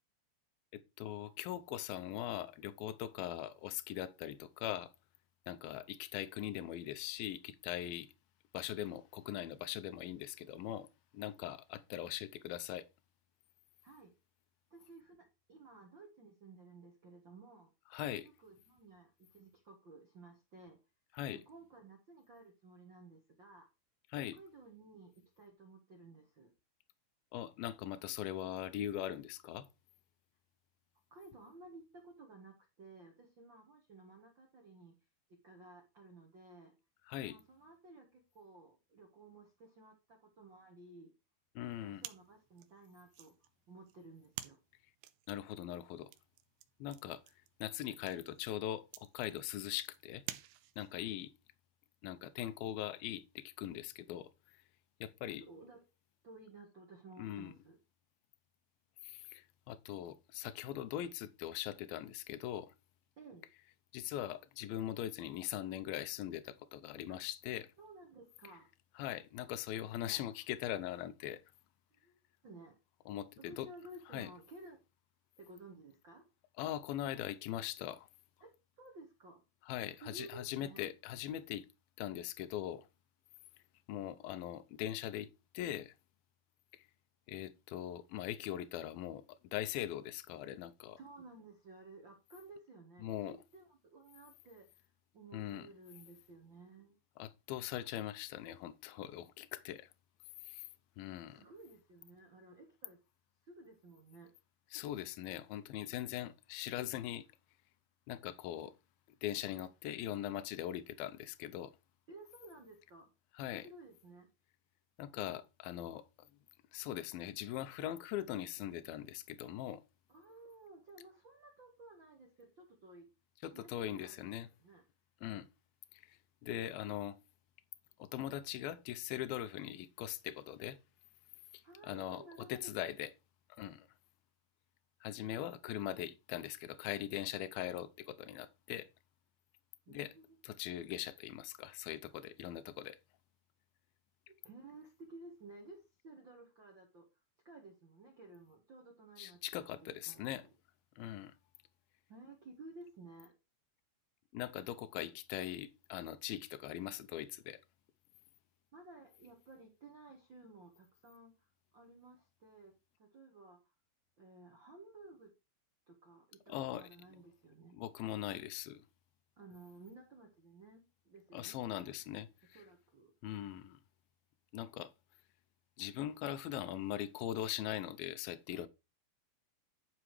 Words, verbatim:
えっと、京子さんは旅行とかお好きだったりとか、なんか行きたい国でもいいですし、行きたい場所でも、国内の場所でもいいんですけども、なんかあったら教えてください。はい。私、普段、今、ドイツに住んでるんですけれども、はい。よく日本には一時帰国しまして、で、はい。今回夏に帰るつもりなんですが、はい。北海道に行きたいと思ってるんです。あ、なんかまたそれは理由があるんですか？北海道あんまり行ったことがなくて、私、まあ、本州の真ん中あたりに実家があるので、はい。まあ、そのあたりは結構旅行もしてしまったこともあり、ちょっと足うん。を伸ばしてみたいなと思ってるんですよ。なるほど、なるほど。なんか夏に帰るとちょうど北海道涼しくて、なんかいい、なんか天候がいいって聞くんですけど、やっぱり、そうだといいなと私も思ってます。うん。あと、先ほどドイツっておっしゃってたんですけど、ええ、実は自分もドイツにに、さんねんぐらい住んでたことがありまして、そうなんですか。はい、なんかそういうお話も聞けたらななんてですね。思ってて、私ど、はドイツはい。のケルンってご存知ですか？ああ、この間行きました。え、そうですか。はい、はじ、いいですね。初めて、初めて行ったんですけど、もう、あの、電車で行って、えっと、まあ、駅降りたらもう大聖堂ですか、あれ、なんか、そうなんですよ。あれ、圧巻ですよね。とっもてもすごいなってう、う思ってん、るんですよね。圧倒されちゃいましたね、本当大きくて。うん。すごいですよね。あれ、駅からすぐですもんね。そうですね、本当に全然知らずに、なんかこう、電車に乗っていろんな街で降りてたんですけど、え、そうなんですか。はい。面白いですね。なんか、あの、そうですね、自分はフランクフルトに住んでたんですけども、ああ、じゃあ、まあ、そんな遠くはないですけど、ちょっと遠いちょっとね、遠いんですよね。ですよね。うん。で、あの、お友達がデュッセルドルフに引っ越すってことで、ああ、あの、お手なるほど。伝いで、うん。初めは車で行ったんですけど、帰り電車で帰ろうってことになって、で、途中下車といいますか、そういうとこで、いろんなとこで。えー、素敵ですね。デュッセルドルフからだと近いですもんね、ケルンも。ちょうど隣ち近かった町ですね。うん。えー、奇遇ですね。なんかどこか行きたい、あの、地域とかありますドイツで？まだやっぱり行ってない州もたくさんありまして、例えば、えーハンブーグとか行ったことああ、まだないんですよね。僕もないです。あの、港町でね、ですよあ、そうね。なんですね。おそらく。うん。なんか、自分から普段あんまり行動しないので、そうやっていろ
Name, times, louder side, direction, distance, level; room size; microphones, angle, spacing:
voice 1, 0.7-4.9 5.5-8.1 8.5-10.9 11.1-12.9 17.9-18.3 21.1-21.4 24.1-24.4 27.3-29.7 37.1-37.4 41.6-42.0 45.3-46.1 46.8-47.2 47.6-50.2 50.8-51.3 52.0-54.3 55.0-55.4 57.2-57.5 59.0-62.7 63.9-67.7 69.0-71.4 73.1-73.7 74.1-74.3 76.6-78.1 79.7-81.7 82.0-82.9 83.9-85.3 85.5-85.9 86.7-86.8 87.3-89.2 89.5-91.0 93.0-93.4 95.3-95.7 97.2-99.9 100.5-100.7 101.0-101.4 104.7-107.3 108.1-108.7 109.2-111.7 113.3-113.7 115.0-116.1 116.7-119.8 123.4-124.5 125.2-125.5 125.9-127.2 128.0-130.8 131.5-132.2 132.5-133.1 133.6-133.9 135.0-138.9 139.9-140.1 140.4-143.0 149.2-150.4 151.0-151.4 154.3-157.6 166.5-167.2 167.7-168.8 171.3-172.6 173.2-173.8 174.5-174.9 175.8-178.7, left 12 dB, 80° left, 2.2 m, -41 dB
voice 2, 13.8-14.1 14.7-17.7 18.4-20.8 21.3-23.7 24.3-26.5 31.1-34.9 35.4-36.7 37.2-41.1 41.6-43.3 43.7-44.6 55.4-55.8 56.2-57.8 63.2-63.4 67.8-68.7 71.9-72.2 72.4-72.8 73.5-74.8 75.4-76.2 78.4-79.4 80.0-80.8 91.0-94.9 95.1-97.0 101.3-103.0 103.4-104.3 112.1-113.1 113.5-114.3 120.1-123.0 123.5-124.3 124.6-124.8 131.6-132.7 139.9-140.4 144.3-147.1 147.4-149.4 149.8-150.4 152.1-153.3 158.7-162.7 163.0-163.6 164.2-165.3 165.9-167.8 169.4-171.6 172.5-173.1, right 2 dB, 60° right, 1.2 m, -55 dB
sound 1, 42.0-51.0, right 14 dB, 80° right, 2.5 m, -51 dB
11.5 x 4.7 x 4.8 m
omnidirectional pair, 5.1 m